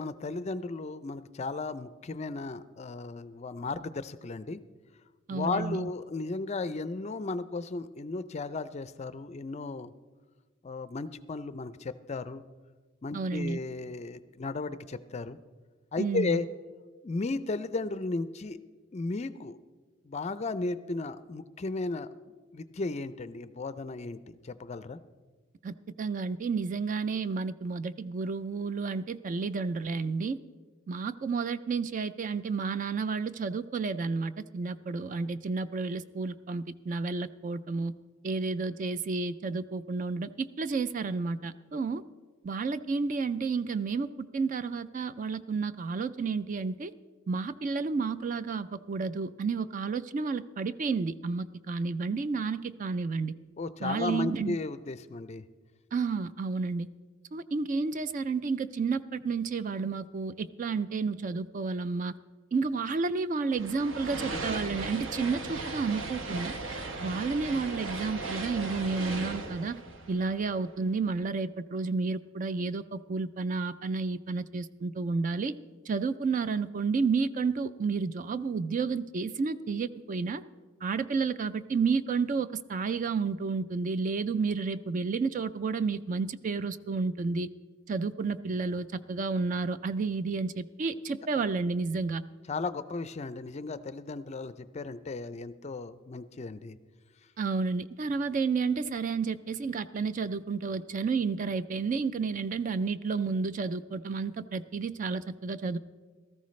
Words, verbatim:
మన తల్లిదండ్రులు మనకు చాలా ముఖ్యమైన ఆహ్, వ మార్గదర్శకులండి. వాళ్ళు అవునండి. నిజంగా ఎన్నో మన కోసం ఎన్నో త్యాగాలు చేస్తారు. ఎన్నో ఆహ్, మంచి పనులు మనకు చెప్తారు. మంచి అవునండి. నడవడిక చెప్తారు. అయితే హ్మ్. మీ తల్లిదండ్రుల నుంచి మీకు బాగా నేర్పిన ముఖ్యమైన విద్య ఏంటండి? బోధన ఏంటి చెప్పగలరా? ఖచ్చితంగా అండి. నిజంగానే మనకి మొదటి గురువులు అంటే తల్లిదండ్రులే అండి. మాకు మొదటి నుంచి అయితే అంటే మా నాన్న వాళ్ళు చదువుకోలేదనమాట చిన్నప్పుడు. అంటే చిన్నప్పుడు వీళ్ళు స్కూలుకి పంపించినా వెళ్ళకపోవటము, ఏదేదో చేసి చదువుకోకుండా ఉండడం ఇట్లా చేశారనమాట. సో, వాళ్ళకేంటి అంటే ఇంక మేము పుట్టిన తర్వాత వాళ్ళకున్న ఒక ఆలోచన ఏంటి అంటే, మా పిల్లలు మాకులాగా అవ్వకూడదు అనే ఒక ఆలోచన వాళ్ళకి పడిపోయింది. అమ్మకి కానివ్వండి, నాన్నకి కానివ్వండి. ఓహ్! చాలా మంచి వాళ్ళేంటంటే ఉద్దేశమండి. ఆ! అవునండి. సో, ఇంకేం చేశారంటే, ఇంక చిన్నప్పటి నుంచే వాళ్ళు మాకు ఎట్లా అంటే, "నువ్వు చదువుకోవాలమ్మా." ఇంక వాళ్ళని వాళ్ళు ఎగ్జాంపుల్‌గా చెప్పేవాళ్ళండి. అంటే చిన్న చూపుగా అనుకోకుండా, వాళ్ళనే వాళ్ళ ఎగ్జాంపుల్‌గా, "ఇంగో మేమున్నాం కదా! ఇలాగే అవుతుంది. మళ్ళా రేపటి రోజు మీరు కూడా ఏదో ఒక కూలి పనా, ఆ పనా, ఈ పనా చేసుకుంటూ ఉండాలి. చదువుకున్నారనుకోండి, మీకంటూ మీరు జాబ్, ఉద్యోగం చేసినా, చెయ్యకపోయినా ఆడపిల్లలు కాబట్టి మీకంటూ ఒక స్థాయిగా ఉంటూ ఉంటుంది. లేదు మీరు రేపు వెళ్ళిన చోట గూడా మీకు మంచి పేరొస్తూ ఉంటుంది. చదువుకున్న పిల్లలు చక్కగా ఉన్నారు. అది ఇది అని చెప్పి చెప్పేవాళ్ళండి నిజంగా. చాలా గొప్ప విషయం అండి. నిజంగా తల్లిదండ్రులు అలా చెప్పారంటే అది ఎంతో మంచిదండి. అవునండి. తర్వాతేంటి అంటే సరే అని చెప్పేసి ఇంక అట్లనే చదువుకుంటూ వచ్చాను. ఇంటర్ అయిపోయింది. ఇంక నేనేంటంటే అన్నిట్లో ముందు చదువుకోవటం అంతా ప్రతీదీ చాలా చక్కగా చదువు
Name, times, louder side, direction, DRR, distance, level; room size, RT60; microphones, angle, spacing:
voice 1, 0.0-4.6 5.3-9.9 10.6-12.4 13.0-15.4 15.9-16.5 17.0-18.6 18.9-19.6 20.0-22.1 22.5-25.0 53.6-55.4 92.5-96.8, left 3 dB, 30° left, 14 dB, 0.4 m, -35 dB
voice 2, 5.3-5.9 13.1-13.6 16.0-16.4 25.6-30.4 30.9-37.9 38.2-42.0 42.4-46.9 47.3-53.3 53.8-54.6 55.9-56.9 57.3-62.1 62.5-66.5 67.0-69.8 70.1-75.5 75.9-80.4 80.8-87.5 87.9-92.2 97.4-105.8, right 4 dB, 40° right, 14 dB, 0.3 m, -31 dB
sound 1, 63.5-70.9, right 3 dB, 65° right, 0.9 m, -37 dB
17.0 x 14.0 x 3.2 m, 1.4 s
head